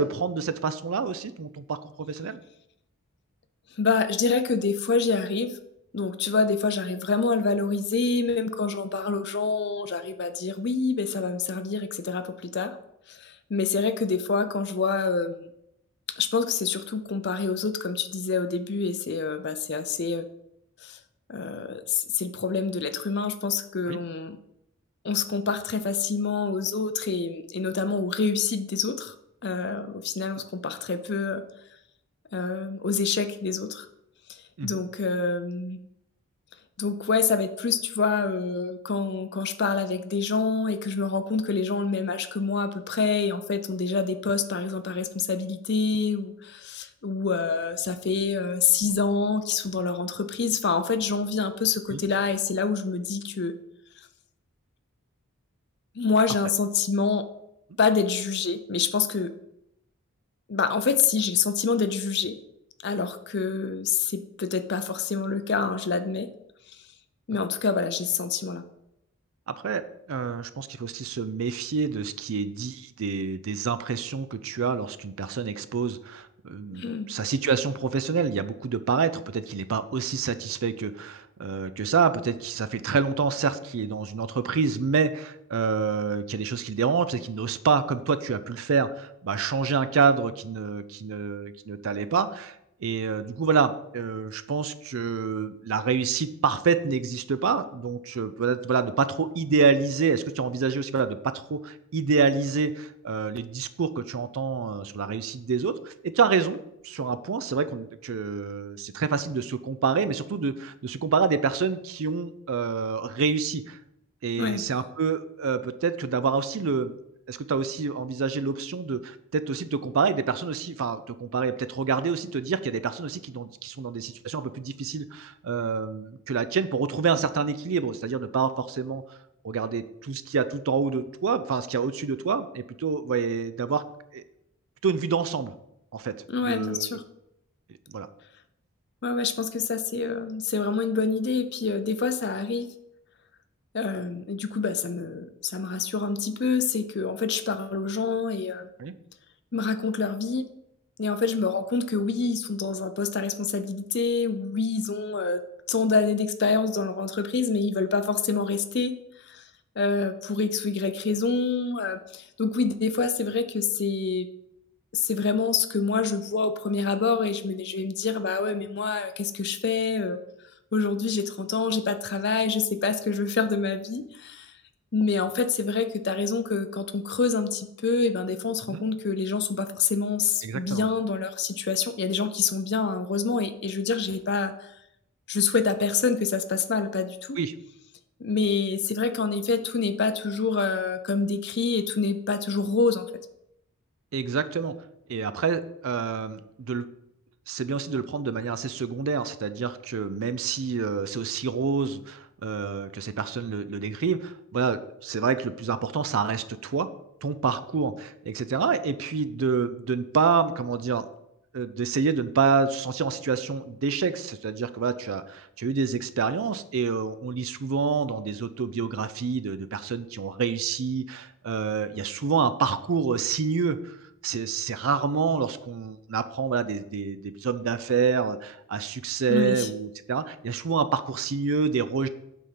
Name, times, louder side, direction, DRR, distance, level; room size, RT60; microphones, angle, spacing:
voice 1, 0.0-2.4 23.9-24.0 34.6-34.7 51.9-52.0 67.3-67.4 69.5-92.5 92.8-106.6 106.8-113.8 114.2-117.0 117.3-129.0 129.4-133.8 134.1-134.2 134.8-135.5 135.9-136.2 136.5-137.0 137.9-138.1 148.8-148.9 178.7-178.8 180.4-180.9 187.4-187.5 194.1-194.7 195.1-196.9 197.5-206.9 207.2-211.1 211.5-224.0 224.2-232.1, right 5 dB, 70° right, 13 dB, 0.4 m, -27 dB
voice 2, 3.8-5.5 5.9-12.8 13.1-15.4 16.2-20.3 20.8-21.0 21.3-24.4 25.0-29.1 29.4-31.4 32.3-33.9 34.6-35.8 36.8-53.6 56.0-57.2 57.8-59.3 60.5-62.4 62.8-66.3 67.3-68.6 76.7-77.1 114.4-114.6 136.3-137.0 139.0-142.7 143.7-148.7 149.5-150.4 151.0-155.4 155.7-159.0 159.3-159.4 159.8-164.3 164.9-170.2 170.7-174.5 174.9-184.7 185.3-187.4 188.2-193.1 229.3-229.7, left 5 dB, 50° left, 10 dB, 0.5 m, -26 dB
8.3 x 3.6 x 5.7 m, 0.79 s
head